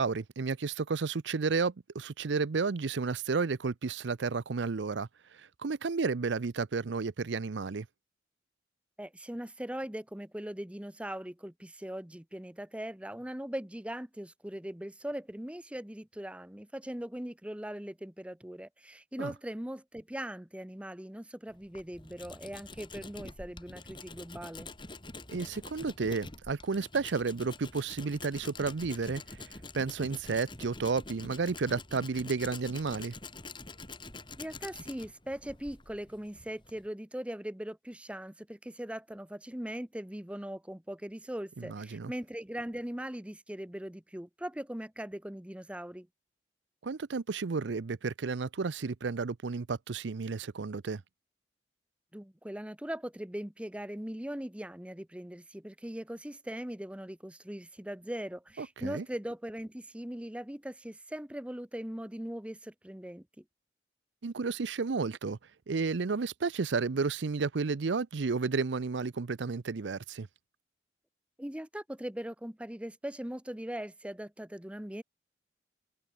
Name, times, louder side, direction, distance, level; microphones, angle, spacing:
voice 1, 0.0-5.1 5.3-7.9 19.2-19.3 25.3-29.2 29.7-33.1 41.6-42.1 46.8-51.0 58.6-59.1 64.2-65.4 65.7-70.3, right 4 dB, 85° right, 0.6 m, -32 dB
voice 2, 9.0-24.7 34.4-46.1 52.1-63.4 71.4-75.0, equal, 5° right, 0.8 m, -40 dB
Tools, 21.5-36.9, left 3 dB, 25° left, 6.7 m, -46 dB
head